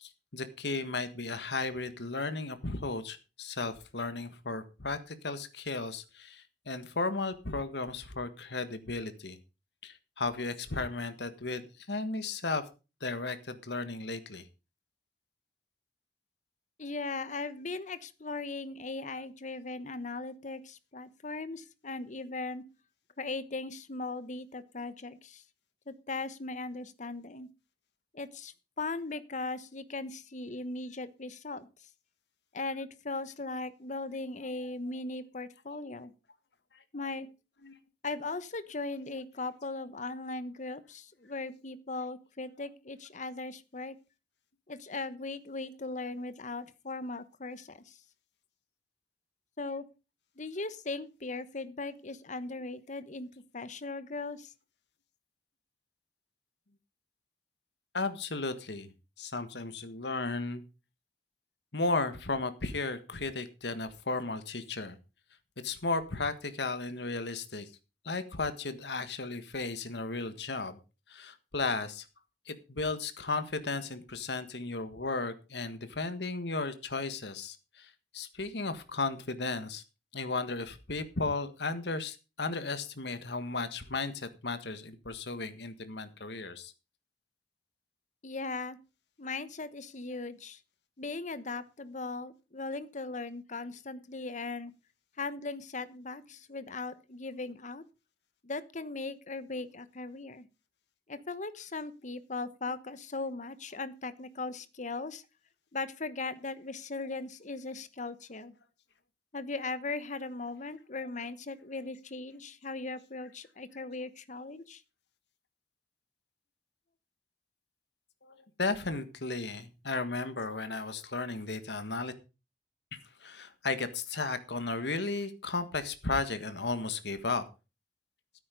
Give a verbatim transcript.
The key might be a hybrid learning approach, self learning for practical skills, and formal programs for credibility. Have you experimented with any self directed learning lately? Yeah, I've been exploring A I driven analytics platforms and even creating small data projects to test my understanding. It's fun because you can see immediate results and it feels like building a mini portfolio. My I've also joined a couple of online groups where people critique each other's work. It's a great way to learn without formal courses. So, do you think peer feedback is underrated in professional growth? Absolutely. Sometimes you learn more from a peer critic than a formal teacher. It's more practical and realistic, like what you'd actually face in a real job. Plus, it builds confidence in presenting your work and defending your choices. Speaking of confidence, I wonder if people under- underestimate how much mindset matters in pursuing in demand careers. Yeah, mindset is huge. Being adaptable, willing to learn constantly, and handling setbacks without giving up, that can make or break a career. I feel like some people focus so much on technical skills but forget that resilience is a skill too. Have you ever had a moment where mindset really changed how you approach a career challenge? Definitely. I remember when I was learning data analytics, I got stuck on a really complex project and almost gave up.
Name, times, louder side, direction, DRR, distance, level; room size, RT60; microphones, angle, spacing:
voice 1, 0.0-9.4 9.8-12.6 13.0-14.5 37.6-37.7 57.9-58.9 59.2-60.6 61.7-65.0 65.6-67.7 68.1-70.8 71.1-72.0 72.5-79.8 80.1-86.7 111.0-111.1 118.2-122.1 123.2-127.4, left 3 dB, 70° left, 11 dB, 1.6 m, -35 dB
voice 2, 16.8-22.6 23.2-25.4 25.9-27.5 28.1-31.7 32.5-36.1 36.9-37.3 38.0-44.0 44.7-48.0 49.6-49.8 50.4-53.3 53.5-54.5 88.2-88.8 89.2-90.6 91.0-94.7 95.2-97.8 98.4-100.5 101.1-105.2 105.7-108.5 109.3-114.8, left 3 dB, 45° left, 14 dB, 1.1 m, -38 dB
13.0 x 9.3 x 5.2 m, 0.31 s
head